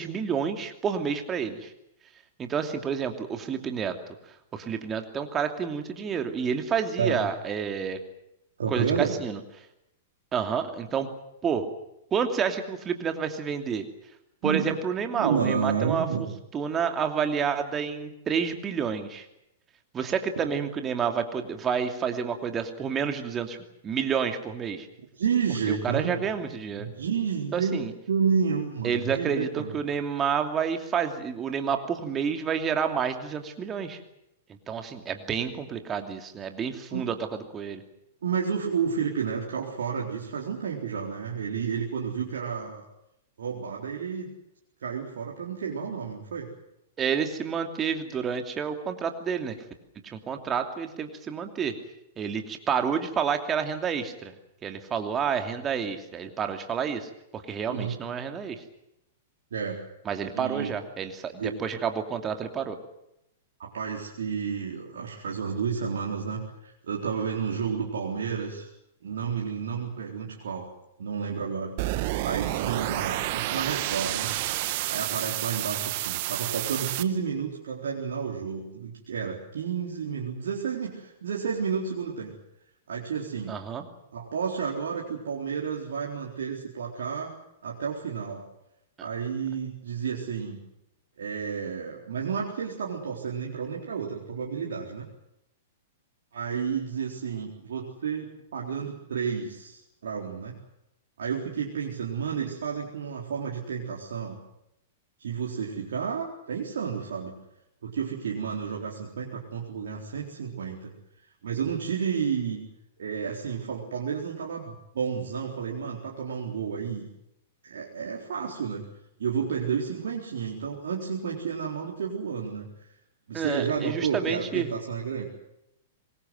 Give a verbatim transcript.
milhões por mês para eles. Então, assim, por exemplo, o Felipe Neto. O Felipe Neto é um cara que tem muito dinheiro. E ele fazia é, coisa de cassino. Uhum. Então, pô, quanto você acha que o Felipe Neto vai se vender? Por exemplo, o Neymar. O Neymar tem uma fortuna avaliada em três bilhões. Você acredita mesmo que o Neymar vai, poder, vai fazer uma coisa dessa por menos de duzentos milhões por mês? Porque o cara já ganha muito dinheiro. Então, assim, eles acreditam que o Neymar vai fazer... O Neymar por mês vai gerar mais de duzentos milhões. Então, assim, é bem complicado isso, né? É bem fundo a toca do coelho. Mas o, o Felipe Neto caiu fora disso faz um tempo já, né? Ele, ele quando viu que era roubada, ele caiu fora para não queimar o nome, não foi? Ele se manteve durante o contrato dele, né? Ele tinha um contrato e ele teve que se manter. Ele parou de falar que era renda extra. Ele falou, ah, é renda extra. Ele parou de falar isso, porque realmente não é renda extra. É. Mas ele parou já. Ele, depois que acabou o contrato, ele parou. Rapaz, e acho que faz umas duas semanas, né? Eu tava vendo um jogo do Palmeiras. Não me, não me pergunte qual. Não lembro agora. Aí, aí aparece lá embaixo assim. Tava faltando quinze minutos para terminar o jogo. O que era? quinze minutos. dezesseis minutos do segundo tempo. Aí tinha assim. Aham. Uhum. Aposte agora que o Palmeiras vai manter esse placar até o final. Aí dizia assim, é... mas não é porque eles estavam torcendo nem para um nem para outra, é probabilidade, né? Aí dizia assim, você pagando três para um, né? Aí eu fiquei pensando, mano, eles fazem com uma forma de tentação que você fica pensando, sabe? Porque eu fiquei, mano, eu jogar cinquenta conto, eu vou ganhar cento e cinquenta. Mas eu não tive... É, assim, o Palmeiras não tava bonzão, falei, mano, pra tomar um gol aí é, é fácil, né? E eu vou perder os cinquentinha, então antes cinquentinha na mão do que voando, né? Você é, e justamente... É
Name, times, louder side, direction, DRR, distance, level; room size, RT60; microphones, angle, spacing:
voice 1, 0.0-1.7 2.4-3.9 4.5-8.0 8.7-9.4 10.3-11.1 11.4-11.7 12.1-13.8 14.4-16.3 16.5-19.3 19.9-23.6 23.8-24.9 25.7-26.9 27.5-27.9 28.8-34.0 34.7-37.8 47.0-49.6 50.0-51.7 52.2-54.3 54.6-58.6 60.1-62.8 83.5-83.8 123.3-124.7, right 7 dB, 20° right, 6 dB, 2.8 m, -29 dB
voice 2, 8.6-9.1 14.4-14.7 15.1-16.3 25.2-26.2 26.8-27.8 28.1-29.7 36.9-37.0 38.2-42.9 43.4-44.3 44.8-46.5 57.7-57.9 59.5-59.8 60.3-60.7 61.4-61.6 63.6-68.7 69.0-70.7 71.0-74.3 74.9-82.3 82.9-83.6 84.1-87.3 87.6-88.4 89.0-90.6 91.2-95.1 96.3-100.6 101.2-104.4 105.2-107.3 107.8-110.9 111.4-112.6 113.0-117.1 117.6-118.9 119.2-122.9 123.3-125.3, right 6 dB, 60° right, -2 dB, 4.0 m, -31 dB
sound 1, 71.8-77.0, right 16 dB, 45° right, 1.3 m, -30 dB
24.5 x 22.0 x 7.8 m, 0.84 s
figure-of-eight pair, 105°, 0 cm